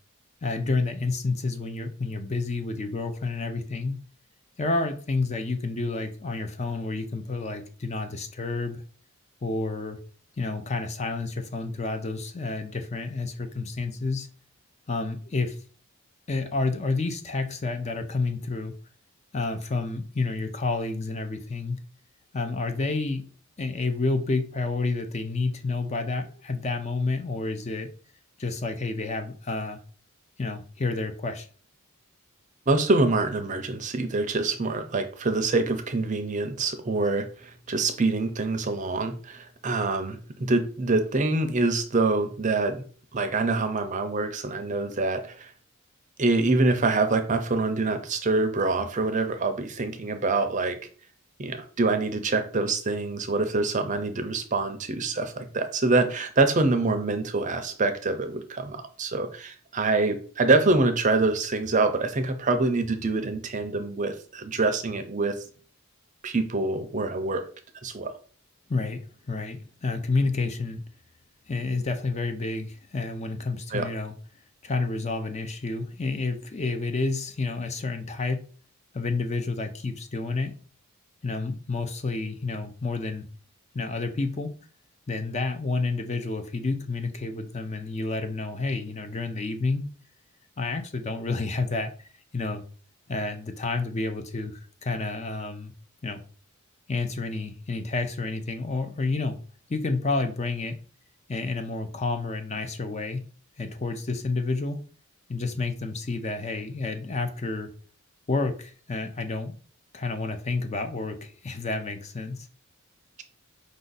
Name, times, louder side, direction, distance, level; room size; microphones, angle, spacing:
voice 1, 0.4-4.0 4.6-8.8 9.4-10.0 10.4-14.3 14.9-15.6 16.3-18.7 19.3-21.8 22.3-23.3 23.6-27.9 28.4-29.8 30.4-31.5 68.7-70.8 71.5-74.2 74.6-78.4 78.9-80.5 81.2-83.3 83.7-84.5 85.1-90.0 90.6-92.6 93.1-95.7 96.0-96.2 96.9-99.4 99.7-100.8 101.3-103.3 103.6-104.8 105.3-107.7 108.3-109.5 109.9-112.5, left 3 dB, 30° left, 0.5 m, -29 dB
voice 2, 32.7-42.8 43.1-45.5 46.2-50.8 51.4-65.4 66.2-67.4 67.8-68.1 73.7-73.9, right 3 dB, 35° right, 0.5 m, -25 dB
5.1 x 2.6 x 3.9 m
head